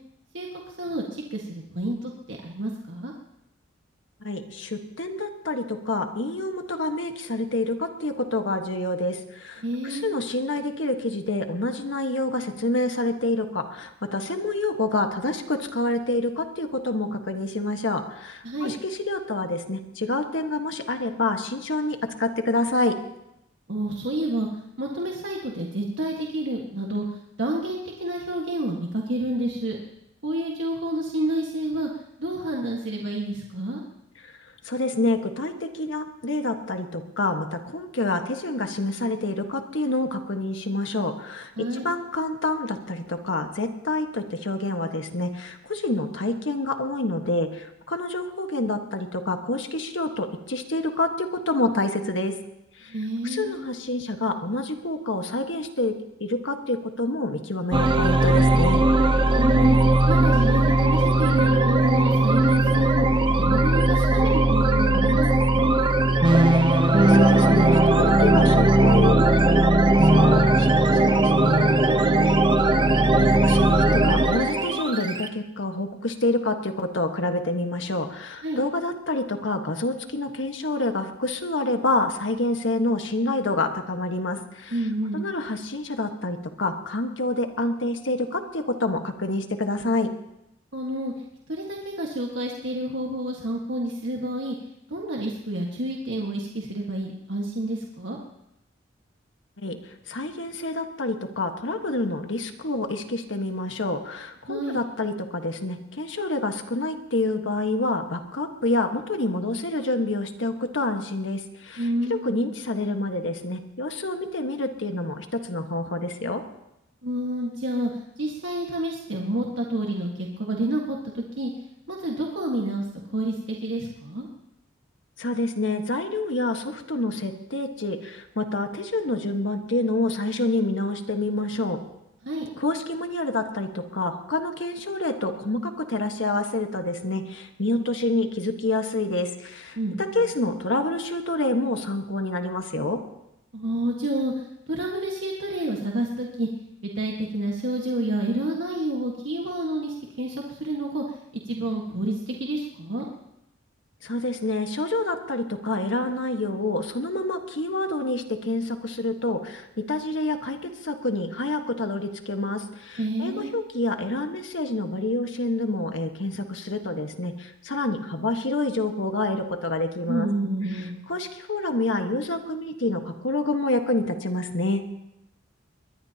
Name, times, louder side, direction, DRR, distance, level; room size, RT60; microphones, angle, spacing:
voice 1, 0.3-3.1 9.6-10.1 18.4-18.7 23.7-24.5 24.8-29.8 30.2-31.9 32.2-33.8 41.6-41.8 52.9-53.7 59.3-59.8 60.1-65.7 78.4-78.6 84.7-85.3 90.7-91.1 91.5-94.5 94.9-98.2 104.5-104.8 111.8-112.5 117.0-121.5 121.9-124.3 132.2-132.5 139.8-140.2 143.5-146.5 146.8-151.2 151.4-153.1 163.0-163.5 170.1-171.0, right 1 dB, 75° right, -1 dB, 1.6 m, -29 dB
voice 2, 4.2-22.9 34.2-34.3 34.6-52.3 52.8-53.0 53.2-55.9 56.2-58.8 66.9-69.2 70.0-70.7 70.9-71.8 73.1-84.8 85.1-90.1 99.6-99.8 100.1-116.4 125.2-131.8 132.6-143.0 154.0-170.3 170.7-174.8, left 2 dB, 80° left, 6 dB, 1.5 m, -27 dB
sound 1, 57.7-75.3, right 2 dB, 25° right, 0.9 m, -18 dB
22.0 x 20.5 x 2.9 m, 0.84 s
head